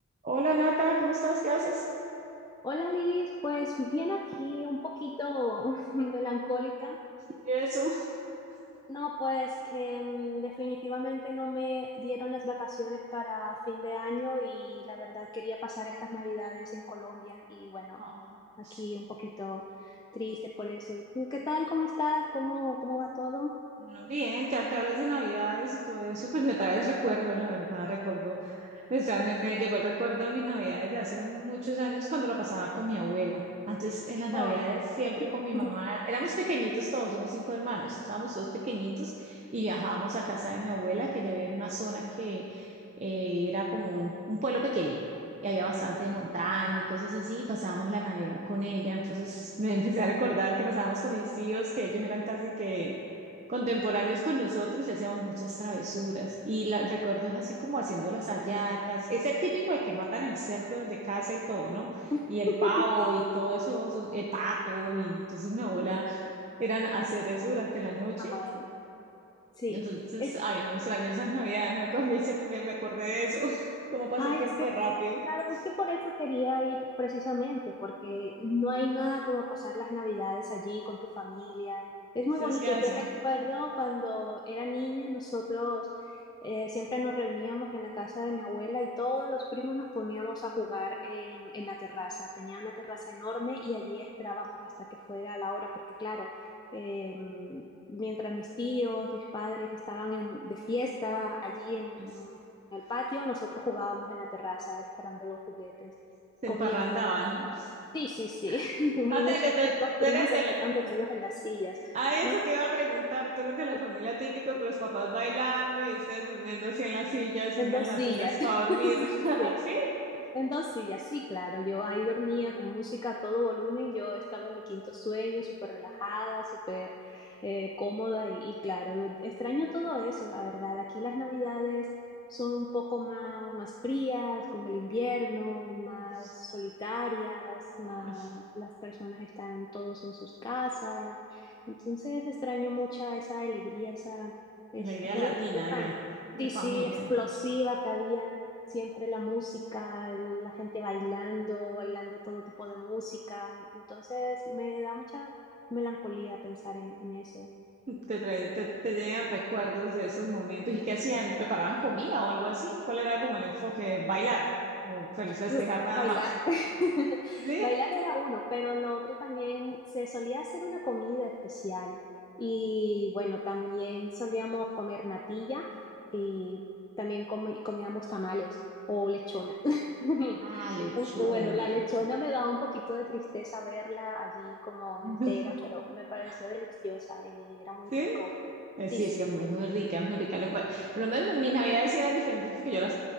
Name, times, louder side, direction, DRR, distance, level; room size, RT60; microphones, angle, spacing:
voice 1, 0.2-1.8 7.4-8.1 18.0-18.2 18.6-18.8 23.8-33.4 33.7-45.0 45.4-52.9 53.5-68.3 69.7-73.6 73.9-75.2 82.4-83.1 102.0-102.1 106.4-107.7 108.5-108.6 109.1-109.7 110.0-110.5 111.9-119.9 135.9-136.3 137.8-138.3 144.8-145.9 146.3-147.1 157.9-164.5 164.8-166.2 167.4-167.7 180.4-181.7 185.0-185.3 186.2-186.4 187.9-188.2 188.8-192.9, right 2 dB, 30° right, -1 dB, 0.5 m, -31 dB
voice 2, 2.6-7.0 8.9-18.1 18.6-23.5 34.3-34.6 35.5-35.7 62.1-62.8 68.3-68.7 69.6-69.8 70.2-70.3 74.2-74.5 74.8-74.9 75.2-81.8 82.1-95.7 96.0-96.3 96.7-97.6 97.9-102.4 102.7-105.9 106.5-107.0 107.9-109.5 109.8-110.3 110.6-112.0 112.2-112.3 117.6-119.5 120.3-131.9 132.3-144.3 144.7-146.0 146.4-148.3 148.7-155.3 155.7-157.5 158.4-158.5 165.3-165.7 166.0-171.9 172.4-175.6 176.1-176.6 177.0-178.5 178.9-180.7 181.0-188.3 188.9-189.1 189.4-189.5, left 2 dB, 20° left, 0 dB, 0.3 m, -34 dB
12.0 x 9.4 x 2.8 m, 2.9 s
head